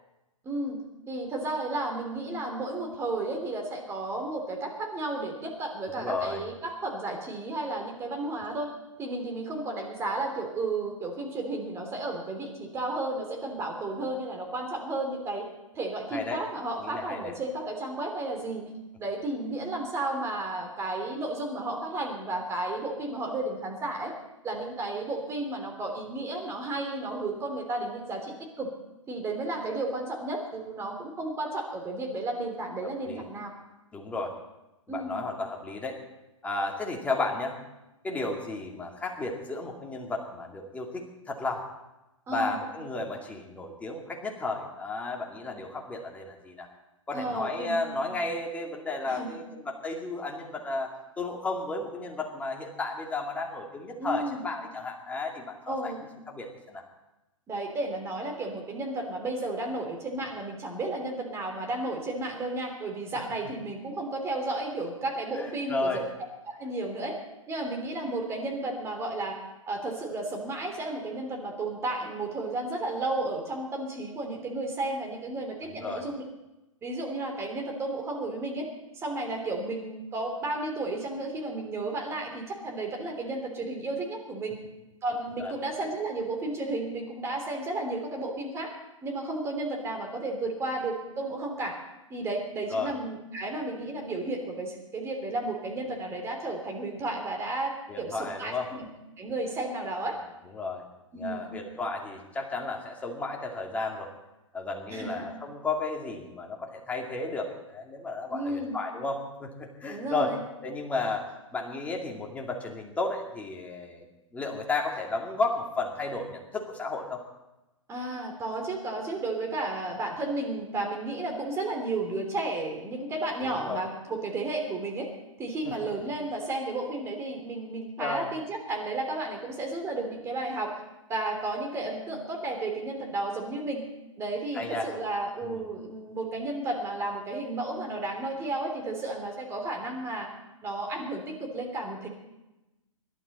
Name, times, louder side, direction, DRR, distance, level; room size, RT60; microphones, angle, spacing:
voice 1, 0.4-0.8 1.1-8.7 9.0-15.5 15.7-18.6 19.0-24.1 24.4-28.7 29.1-33.5 34.9-35.2 42.3-42.6 47.1-48.0 49.1-49.3 54.0-54.4 55.7-56.0 57.5-66.0 66.4-67.2 67.5-69.4 69.7-76.2 76.8-78.7 78.9-84.6 85.0-88.7 89.0-91.7 92.1-98.9 99.2-100.2 101.1-101.5 104.9-105.3 108.3-108.8 109.9-110.4 117.9-125.1 125.4-130.7 131.1-133.8 134.2-140.3 140.6-142.1, right 2 dB, 15° right, 2 dB, 3.1 m, -33 dB
voice 2, 5.9-6.4 16.1-16.4 16.8-17.3 33.1-33.3 33.9-34.3 34.9-36.0 36.4-37.5 38.0-41.6 42.3-46.7 47.1-50.9 51.2-55.9 56.3-56.8 65.3-66.0 75.6-76.0 85.4-85.5 92.7-92.9 97.9-98.7 100.5-100.8 101.2-104.1 104.5-110.3 110.6-111.3 111.5-114.1 114.3-117.2 123.4-123.8 125.6-125.7 128.0-128.3 134.5-134.9 135.4-135.6, left 3 dB, 10° left, 0 dB, 2.4 m, -33 dB
25.0 x 12.5 x 4.2 m, 0.99 s
figure-of-eight pair, 115°, 17 cm